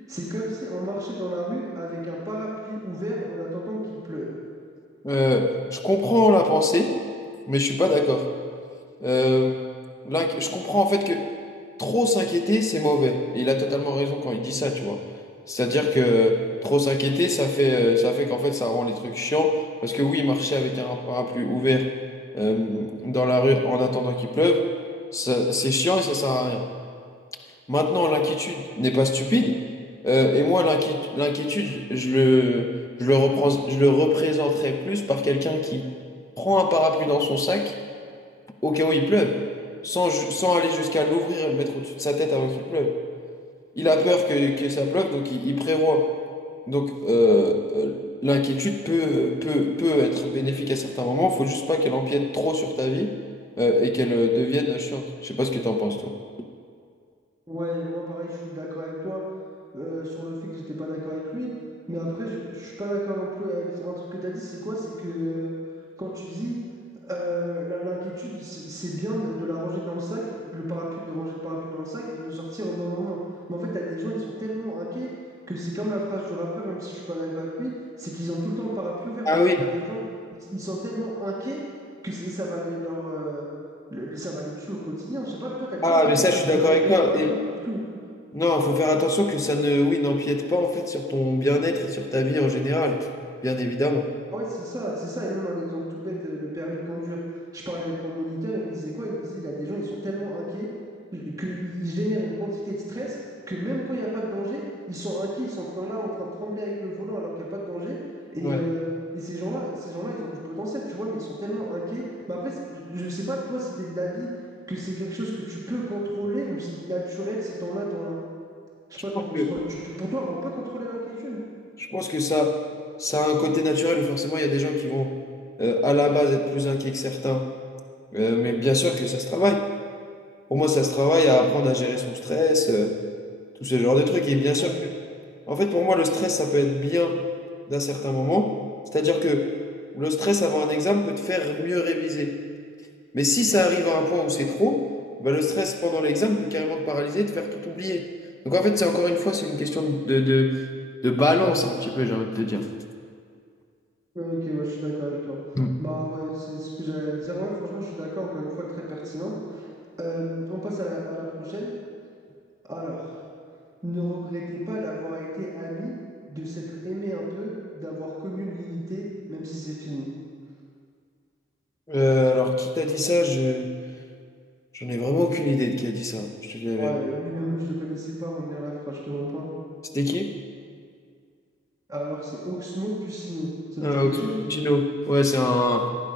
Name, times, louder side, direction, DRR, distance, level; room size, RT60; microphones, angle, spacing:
voice 1, 0.1-4.4 57.5-59.2 59.7-61.5 61.9-65.5 66.0-66.6 67.0-73.2 73.5-75.1 75.5-80.0 80.4-81.6 82.0-83.5 83.9-87.4 87.6-87.8 94.3-97.2 97.5-100.7 101.1-103.2 103.5-104.6 104.9-108.0 108.3-114.3 114.7-118.2 118.9-121.4 134.6-134.7 154.1-155.4 155.8-159.7 160.0-161.7 162.7-163.2 163.8-165.9 166.3-170.1 176.7-179.5 181.9-184.4, equal, 20° right, -5 dB, 1.5 m, -31 dB
voice 2, 5.0-6.9 7.5-8.3 9.0-9.6 10.0-11.2 11.8-15.0 15.5-21.9 22.3-24.6 25.1-26.6 27.7-29.6 30.0-32.7 33.0-35.9 36.4-37.7 38.6-39.4 39.8-42.9 43.8-46.1 46.7-53.1 53.6-56.1 79.3-79.7 85.8-87.3 88.3-93.1 93.4-94.1 108.4-108.6 119.3-119.5 121.8-122.6 123.0-125.2 125.6-127.5 128.1-129.7 130.5-132.9 133.6-134.7 135.5-137.2 137.7-138.5 138.9-139.5 139.9-142.4 143.1-144.8 145.2-148.1 148.4-150.6 151.0-152.7 155.6-155.8 171.9-173.7 174.7-177.0 179.9-180.3 183.8-185.9, left 1 dB, 15° left, 4 dB, 0.7 m, -23 dB
16.0 x 9.3 x 5.2 m, 2.2 s
head